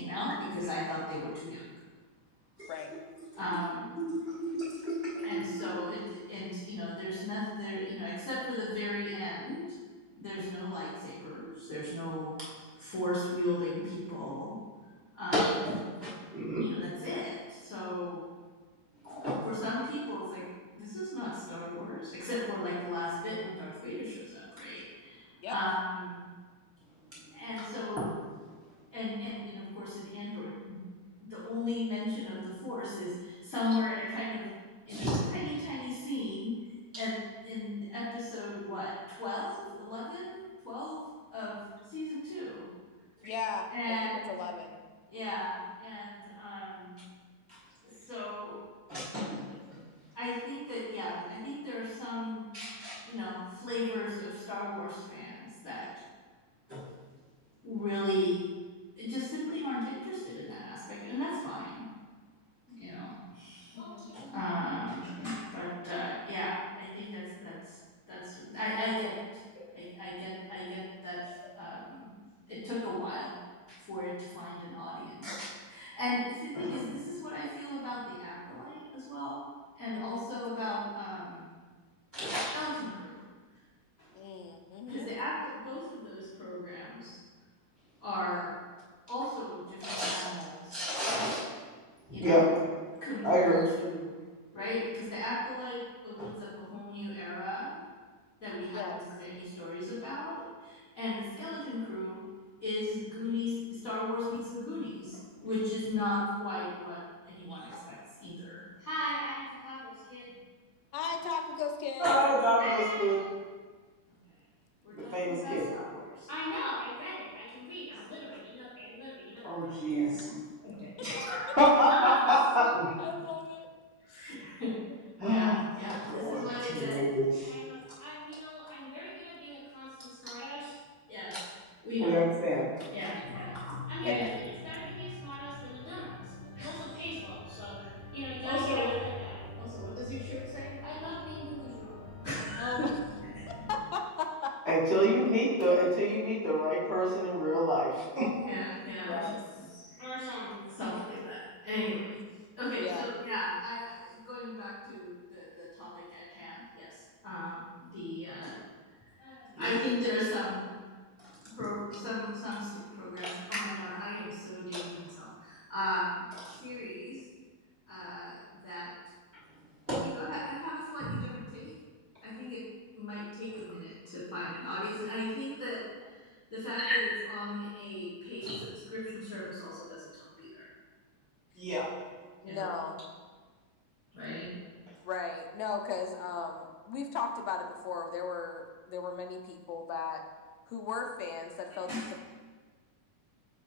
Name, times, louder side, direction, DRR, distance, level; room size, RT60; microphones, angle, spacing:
voice 1, 0.0-1.7 3.3-4.0 5.2-9.7 10.2-12.3 12.8-14.6 15.1-15.5 16.6-18.3 19.4-20.4 20.7-26.3 27.3-28.1 28.9-30.8 31.2-34.5 34.8-36.6 36.9-37.1 37.4-41.0 41.3-42.7 43.7-44.3 45.1-47.0 48.1-48.6 50.1-52.5 53.0-55.9 57.6-58.4 59.0-61.9 62.8-67.8 68.1-69.4 69.7-72.1 72.5-73.4 73.9-75.4 75.6-79.4 79.8-81.5 82.5-83.2 84.0-84.1 84.9-87.2 88.0-88.5 89.1-90.8 92.1-92.4 93.0-94.2 94.5-97.8 98.4-102.2 102.6-107.0 107.2-110.4 112.6-113.3 114.1-114.2 114.8-120.1 120.6-121.2 121.8-122.1 122.5-122.7 124.0-124.7 125.3-127.0 127.4-130.7 131.1-131.4 131.8-132.2 132.9-133.6 133.9-142.0 142.2-142.9 143.3-143.5 148.4-149.3 149.6-152.2 152.5-157.0 157.2-158.5 159.2-160.7 161.5-166.3 166.6-167.3 167.9-168.9 170.0-171.7 172.2-172.6 172.9-180.7 182.4-182.7 184.1-184.5 191.9-192.0, left 1 dB, 45° left, -12 dB, 1.1 m, -37 dB
voice 2, 4.1-5.9 15.3-15.5 16.0-16.6 19.0-19.4 28.0-28.1 34.9-35.2 48.9-49.5 52.5-53.0 56.7-56.8 64.1-64.2 69.5-69.6 75.2-75.5 76.6-76.7 82.1-82.5 89.8-90.3 90.7-91.4 92.1-92.4 93.2-93.6 96.2-96.3 112.0-113.1 114.9-115.6 119.4-120.3 121.0-122.9 125.2-125.6 125.9-127.5 132.0-132.9 133.6-133.8 144.6-148.6 159.6-159.7 163.2-163.3 164.7-164.8 169.9-170.0 171.0-171.2 176.8-177.0 178.4-178.6 181.5-181.9, equal, 10° right, -10 dB, 0.7 m, -29 dB
voice 3, 43.2-44.0 44.3-44.8 63.7-64.2 79.9-80.3 84.1-85.1 98.7-99.0 110.9-112.1 121.1-121.3 121.8-121.9 123.0-123.7 124.1-124.4 134.1-134.3 142.6-142.9 143.5-144.7 149.0-149.4 152.8-153.2 182.4-183.0 185.0-190.2 190.7-191.9, left 6 dB, 85° left, 4 dB, 2.2 m, -37 dB
sound 1, 133.2-143.8, left 2 dB, 60° left, 2.3 m, -44 dB
8.2 x 4.2 x 3.0 m, 1.4 s
omnidirectional pair, 3.8 m